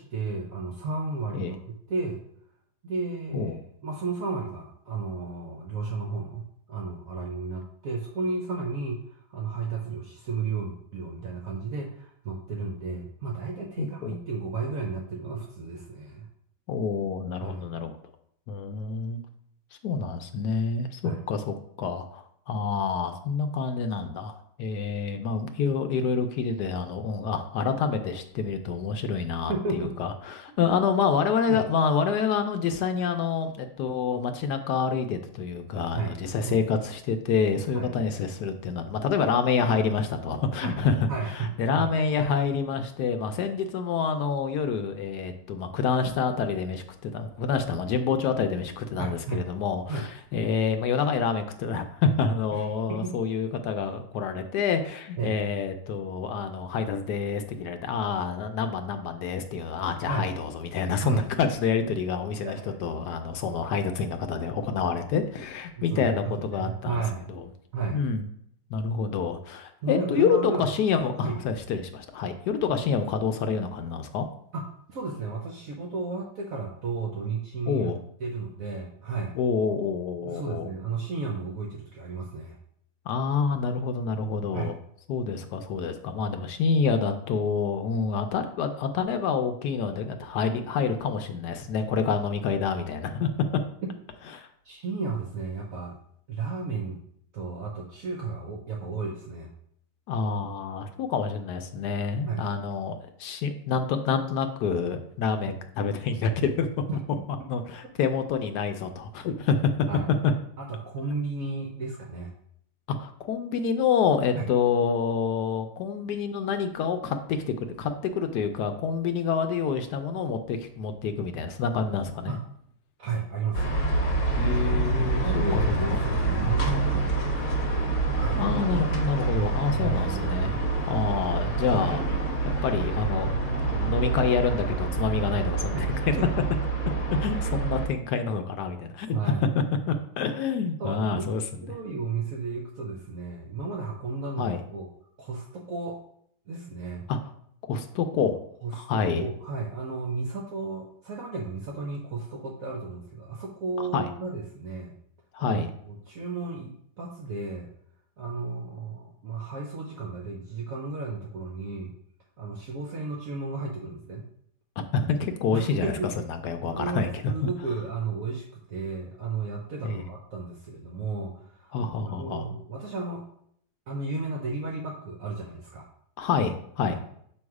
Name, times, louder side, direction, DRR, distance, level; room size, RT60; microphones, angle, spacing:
voice 1, 0.0-2.2 2.8-3.5 3.8-16.3 17.4-17.7 21.0-21.2 29.5-29.9 31.5-31.6 35.9-36.2 36.4-36.6 37.7-37.9 40.6-40.7 41.1-41.5 41.8-41.9 49.0-49.4 49.9-50.0 52.5-52.6 52.9-53.1 55.2-55.3 60.1-60.2 61.0-61.2 62.4-62.7 65.8-67.2 67.7-68.0 69.8-70.7 71.2-71.4 74.5-77.9 78.2-79.3 80.2-82.6 84.5-84.8 94.6-95.9 96.3-97.0 97.3-99.5 102.2-102.4 106.9-107.0 109.9-110.1 110.6-112.3 114.3-114.5 122.3-122.4 123.0-123.7 125.2-127.5 128.1-128.4 129.4-130.7 135.7-136.3 137.2-137.4 139.1-139.4 140.8-141.3 141.6-144.9 145.2-146.0 146.5-147.0 148.6-154.9 155.4-157.7 158.2-161.9 162.4-164.2 165.5-166.1 166.7-171.7 172.0-173.2 173.9-175.9 176.9-177.0, right 4 dB, 60° right, 0 dB, 1.1 m, -33 dB
voice 2, 13.8-14.1 16.7-17.9 18.5-19.2 19.8-67.0 67.3-67.4 67.9-68.3 68.7-74.3 77.7-78.0 79.3-80.7 83.1-84.8 85.1-93.3 94.3-94.5 100.1-106.7 107.5-109.7 110.2-110.3 112.9-122.4 124.4-125.6 125.9-126.0 128.4-130.5 130.9-132.0 132.6-136.1 137.2-141.4 144.4-144.6 147.1-147.2 147.6-148.4 148.7-149.3 153.9-154.1 155.3-155.7 164.8-165.9 166.3-167.3 169.8-170.1 171.7-172.4 176.2-177.0, left 5 dB, 85° left, 7 dB, 1.2 m, -27 dB
sound 1, 123.5-137.9, right 3 dB, 50° left, 1.5 m, -27 dB
7.1 x 3.1 x 4.7 m, 0.67 s
omnidirectional pair, 1.7 m